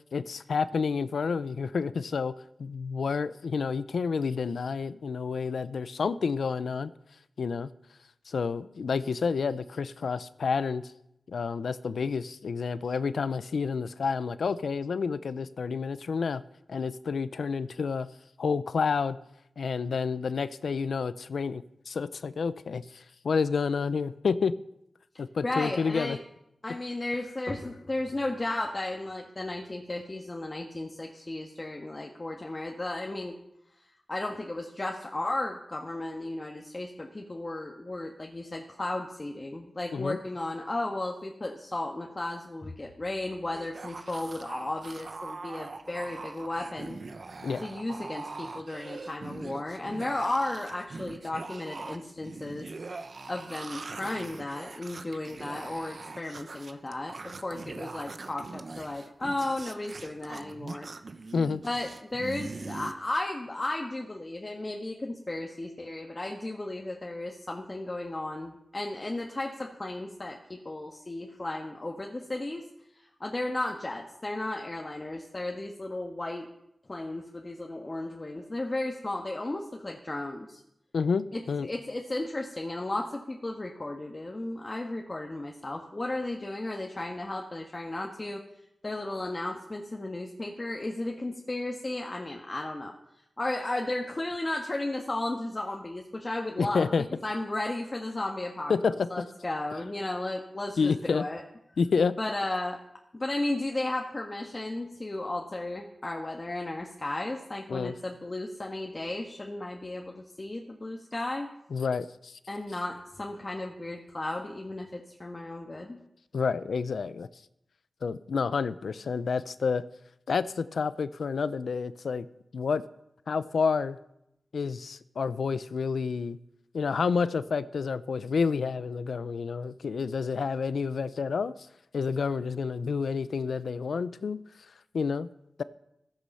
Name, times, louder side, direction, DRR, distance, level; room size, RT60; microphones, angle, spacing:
voice 1, 0.1-2.3 2.6-6.9 7.4-7.7 8.3-10.9 11.3-16.4 16.7-18.1 18.4-19.2 19.6-24.6 25.2-26.2 39.9-40.2 47.4-47.6 61.3-61.6 80.9-81.7 96.6-97.0 98.7-99.1 100.8-101.2 101.8-102.2 107.7-107.9 111.7-112.4 116.3-117.3 118.0-119.8 120.3-122.3 122.5-122.8 123.3-124.0 124.5-126.4 126.7-131.5 131.9-134.4 134.9-135.3 135.6-135.7, left 5 dB, 85° left, 15 dB, 0.7 m, -29 dB
voice 2, 25.4-26.2 26.6-33.4 34.1-47.0 47.6-52.7 53.3-60.9 61.6-72.7 72.9-76.5 76.9-80.6 81.3-88.4 88.8-93.0 93.4-96.9 97.2-101.4 102.2-102.8 103.1-111.5 112.5-116.0, left 2 dB, 30° left, 1 dB, 1.6 m, -34 dB
sound 1, 43.5-62.9, right 3 dB, 55° right, 1.1 m, -42 dB
15.0 x 14.5 x 5.7 m, 0.81 s
wide cardioid pair, 70°, 0 cm